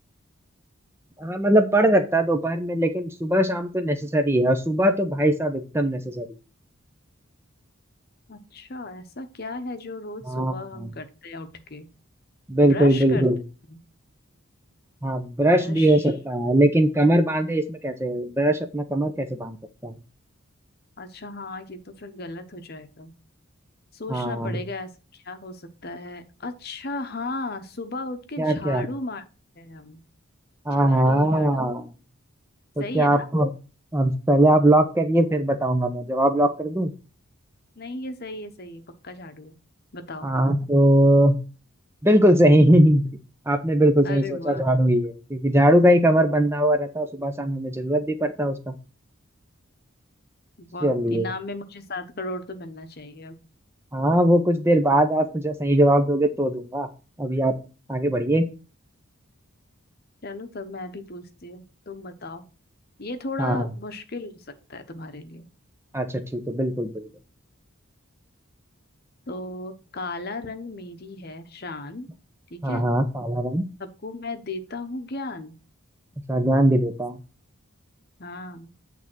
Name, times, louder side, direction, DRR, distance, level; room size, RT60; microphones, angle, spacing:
voice 1, 1.2-6.3 10.3-10.9 12.5-13.4 15.0-19.6 19.8-19.9 24.1-24.6 28.4-28.9 30.7-31.9 32.8-33.5 33.9-36.9 40.2-41.4 42.0-43.0 43.5-48.7 50.8-51.3 53.9-56.9 57.2-57.5 57.9-58.5 63.4-63.6 65.9-67.1 72.6-73.7 76.3-77.2, right 1 dB, 10° right, 6 dB, 0.6 m, -20 dB
voice 2, 8.3-11.9 12.6-13.3 13.7-13.8 15.5-16.1 21.0-23.1 23.9-29.2 29.6-30.0 30.7-31.5 32.8-33.3 37.8-39.6 39.9-40.3 44.0-44.6 50.6-53.4 60.2-62.4 63.0-65.5 69.3-72.1 72.5-72.9 73.8-75.5 78.2-78.7, left 2 dB, 45° left, 9 dB, 0.9 m, -36 dB
8.8 x 3.5 x 6.1 m, 0.33 s
head